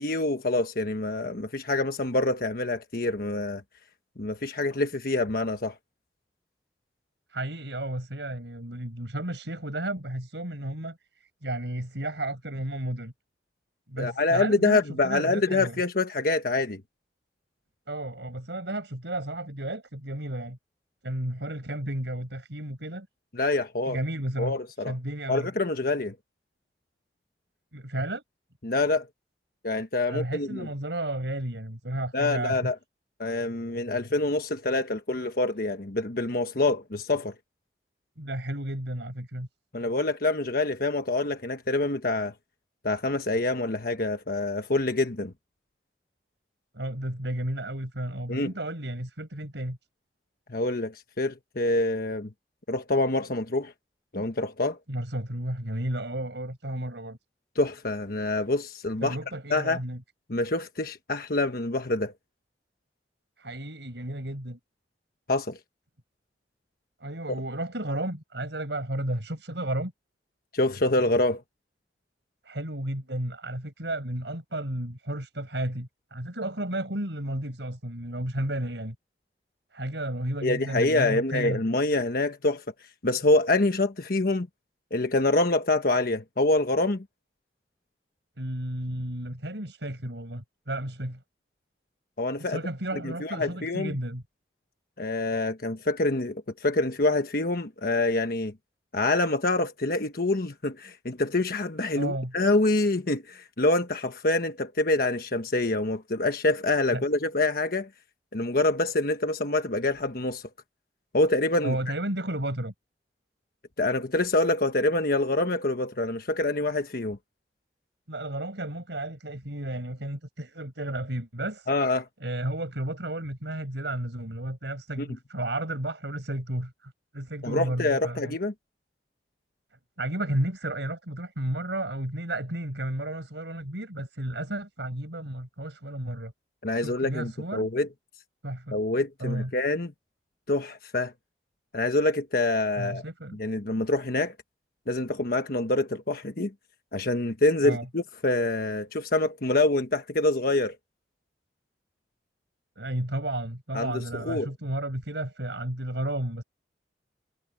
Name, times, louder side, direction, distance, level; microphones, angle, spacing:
voice 1, 0.0-3.6 4.2-5.8 14.0-16.8 23.4-24.0 24.4-24.9 25.3-26.1 28.6-29.1 29.6-30.7 32.1-32.7 33.2-37.3 39.7-42.3 42.8-45.3 48.3-48.5 50.5-52.3 52.7-53.7 54.1-54.8 57.6-59.2 59.5-59.8 60.3-62.1 65.3-65.6 70.5-71.4 80.4-82.6 83.0-84.5 84.9-87.0 92.2-92.6 92.9-93.9 95.0-98.5 98.9-107.9 108.3-110.4 111.1-111.8 113.8-117.2 121.7-122.1 125.0-125.1 127.4-128.5 136.6-137.9 138.7-139.9 140.5-141.1 141.7-143.0 143.4-144.3 144.9-146.5 146.9-150.8 153.7-154.5, left 2 dB, 55° left, 1.2 m, -26 dB
voice 2, 7.3-11.0 11.4-13.1 13.9-15.8 17.9-20.6 21.0-23.1 23.9-25.5 27.7-28.2 30.1-32.7 38.2-39.5 46.7-49.8 54.9-57.2 59.0-60.0 63.4-64.6 67.0-69.9 72.4-79.0 79.7-81.6 88.4-91.2 92.4-94.2 101.9-102.3 106.9-107.0 111.6-112.7 118.1-121.7 122.2-128.4 130.0-136.3 136.7-137.7 138.4-138.8 139.2-139.5 142.8-143.4 147.6-147.9 152.8-156.4, right 1 dB, 85° right, 5.3 m, -33 dB
head